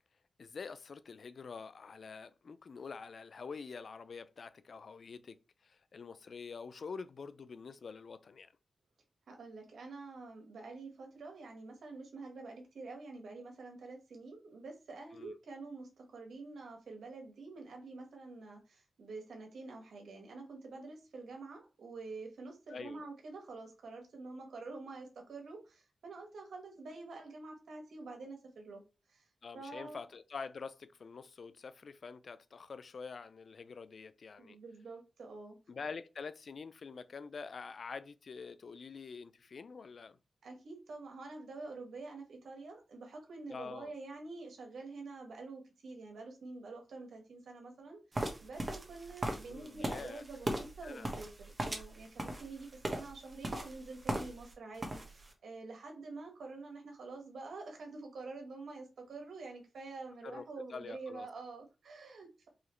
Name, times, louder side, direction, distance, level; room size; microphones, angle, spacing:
voice 1, 0.4-8.5 15.1-15.3 22.7-23.0 29.4-34.6 35.7-40.2 43.5-43.9 49.5-50.2 50.8-51.1 60.2-61.3, left 5 dB, 70° left, 0.4 m, -46 dB
voice 2, 9.3-28.8 29.1-29.2 29.5-30.0 34.4-35.6 40.4-48.0 48.4-62.5, right 3 dB, 85° right, 1.3 m, -47 dB
Boot foley, 48.1-54.5 54.8-55.3, right 1 dB, 30° right, 1.1 m, -38 dB
4.8 x 2.9 x 3.1 m
cardioid pair, 65°, 0 cm